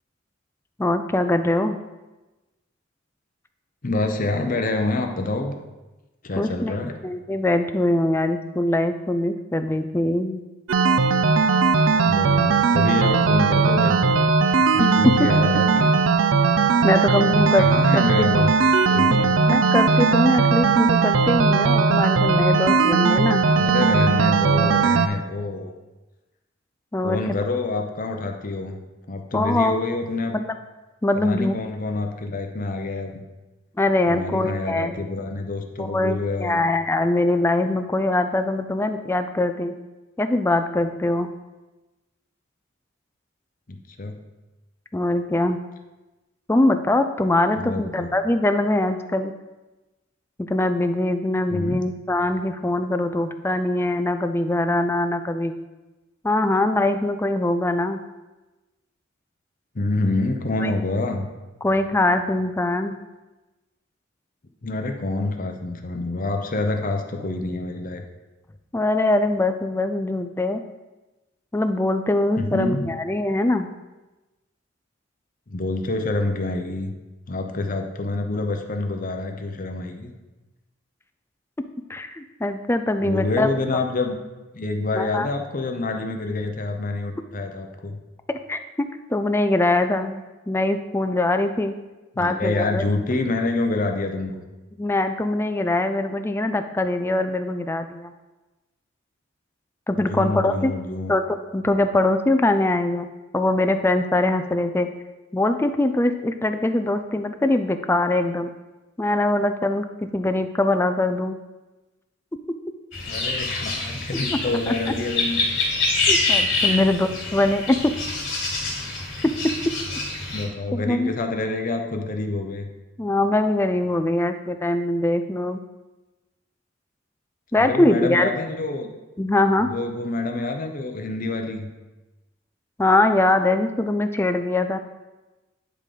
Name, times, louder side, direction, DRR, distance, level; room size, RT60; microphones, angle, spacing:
voice 1, 0.8-1.8 6.4-6.7 7.0-10.4 14.8-15.0 16.8-17.7 17.9-18.4 19.1-23.4 26.9-27.4 29.3-29.8 30.3-30.5 31.0-31.5 33.8-34.9 35.8-39.7 40.2-41.3 44.9-45.6 46.5-49.3 50.5-55.6 56.2-58.0 60.6-60.7 61.6-63.0 68.7-70.6 71.5-73.7 81.9-83.5 84.9-85.3 88.3-91.7 92.2-92.8 94.8-98.1 99.9-100.7 101.1-103.1 103.3-104.9 105.3-108.5 109.0-109.9 110.1-111.4 114.7-114.8 116.1-117.9 120.7-121.1 123.0-125.6 127.5-128.3 129.2-129.7 132.8-134.8, left 2 dB, 10° left, 8 dB, 0.3 m, -22 dB
voice 2, 3.8-5.5 6.2-7.0 12.0-14.2 14.7-16.0 17.6-18.5 18.9-19.4 23.5-25.7 27.0-30.4 31.1-33.2 34.1-36.6 43.7-44.2 47.6-48.1 51.5-51.8 59.7-61.3 64.6-68.0 72.4-72.9 75.5-76.9 77.3-80.1 83.0-84.2 84.5-88.0 92.1-94.4 99.9-101.2 113.1-115.4 116.7-116.9 120.3-122.7 127.6-128.9 129.6-131.7, left 2 dB, 45° left, 4 dB, 0.7 m, -27 dB
sound 1, 10.7-25.1, right 4 dB, 70° right, 0.4 m, -18 dB
sound 2, 112.9-120.5, left 3 dB, 65° left, 2.3 m, -25 dB
9.8 x 3.8 x 4.9 m, 1.1 s
head